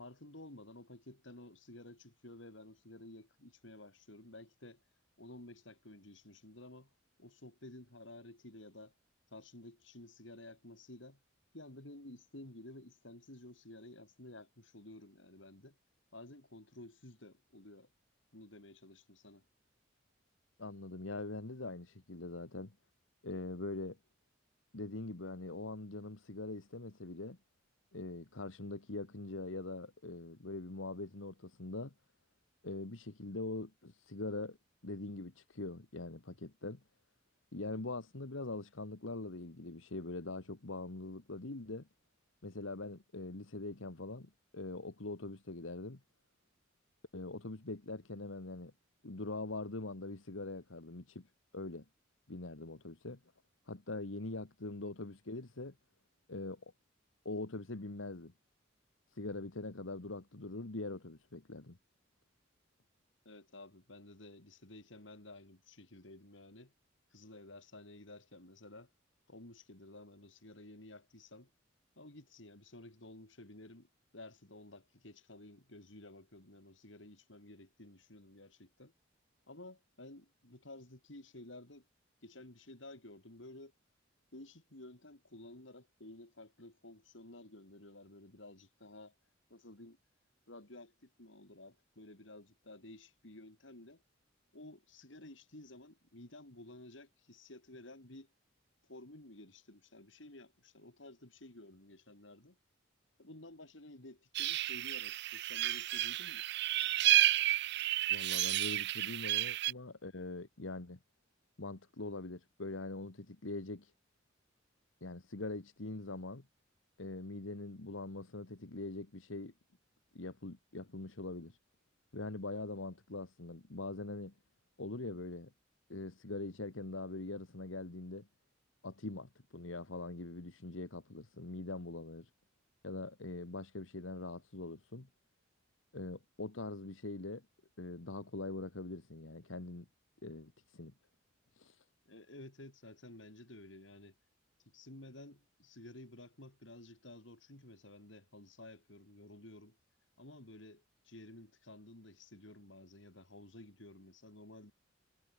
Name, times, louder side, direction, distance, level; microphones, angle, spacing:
voice 1, 0.0-4.8 5.2-6.9 7.2-8.9 9.3-11.2 11.5-15.8 16.1-17.9 18.3-19.5 63.3-66.7 67.1-68.9 69.3-71.5 72.0-78.9 79.5-81.9 82.2-83.7 84.3-89.1 89.5-90.0 90.5-94.0 94.5-98.3 98.8-102.6 103.2-106.5 142.1-144.2 144.7-149.8 150.2-154.7, left 1 dB, 70° left, 3.7 m, -53 dB
voice 2, 20.6-22.7 23.2-24.0 24.7-27.4 27.9-31.9 32.6-34.6 34.8-36.8 37.5-41.9 42.4-46.0 47.1-48.7 49.0-51.8 52.3-53.2 53.7-55.7 56.3-56.6 57.2-58.3 59.1-61.8 108.1-111.0 111.6-113.9 115.0-116.4 117.0-119.5 120.1-121.6 122.1-124.3 124.8-125.5 125.9-128.3 128.8-132.3 132.8-135.1 135.9-137.4 137.8-139.9 140.2-140.9 141.5-141.8, left 2 dB, 85° left, 1.6 m, -43 dB
sound 1, 104.3-109.7, right 14 dB, 60° right, 0.6 m, -31 dB
head